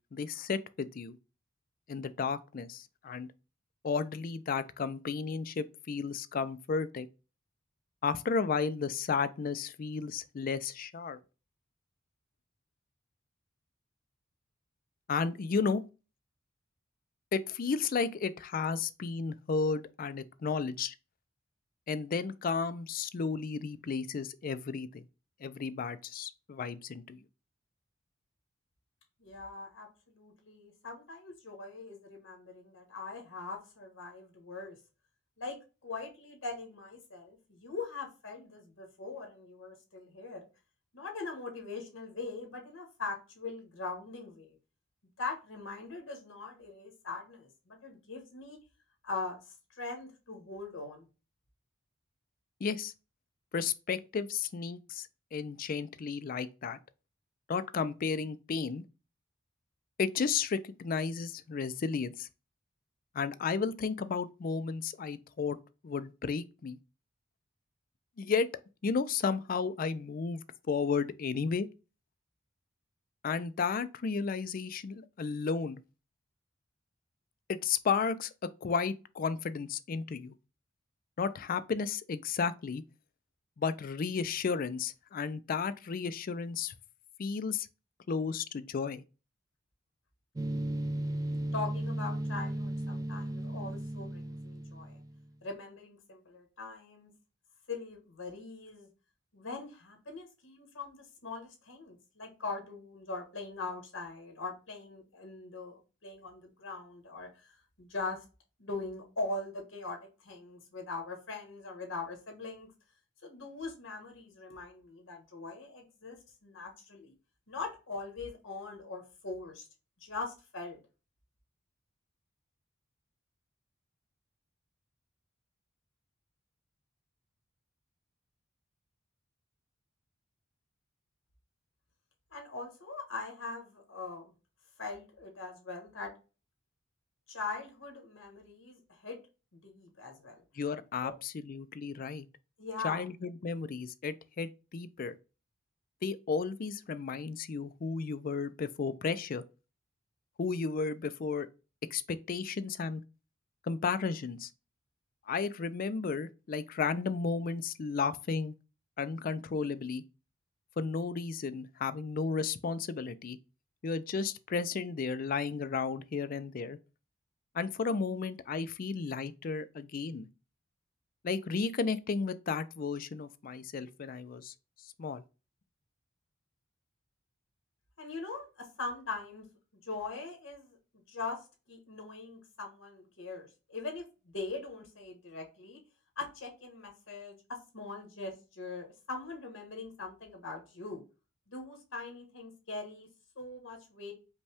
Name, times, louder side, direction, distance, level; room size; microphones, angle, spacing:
voice 1, 0.1-1.2 1.9-3.3 3.8-7.1 8.0-11.2 15.1-15.8 17.3-20.9 21.9-25.0 25.4-27.2 52.6-52.9 53.5-56.8 57.5-58.8 60.0-62.3 63.1-65.6 65.8-66.8 68.2-68.5 68.8-71.7 73.2-75.8 77.5-78.3 78.6-80.3 81.2-82.8 83.6-86.7 87.2-87.7 88.1-89.0 140.6-142.3 142.8-145.2 146.0-149.4 150.4-151.5 151.9-153.0 153.6-154.5 155.3-158.5 159.0-160.0 160.8-163.4 163.8-166.8 167.5-170.3 171.2-174.5 175.0-175.2, left 5 dB, 45° left, 0.4 m, -33 dB
voice 2, 29.2-34.8 35.4-40.5 40.9-44.6 45.2-48.6 49.0-51.1 91.5-95.0 95.4-97.1 97.7-98.9 99.3-107.3 107.8-108.2 108.6-112.7 113.2-117.1 117.5-119.7 120.0-120.8 132.3-134.3 134.8-136.1 137.3-139.2 139.5-140.4 141.0-141.2 142.6-143.0 178.0-179.5 179.8-180.8 181.1-185.8 186.2-191.0 191.5-193.1 193.3-194.1, left 3 dB, 85° left, 1.4 m, -41 dB
Drop D Chord, 90.4-95.2, right 1 dB, 20° right, 0.4 m, -35 dB
5.2 x 2.2 x 3.4 m
head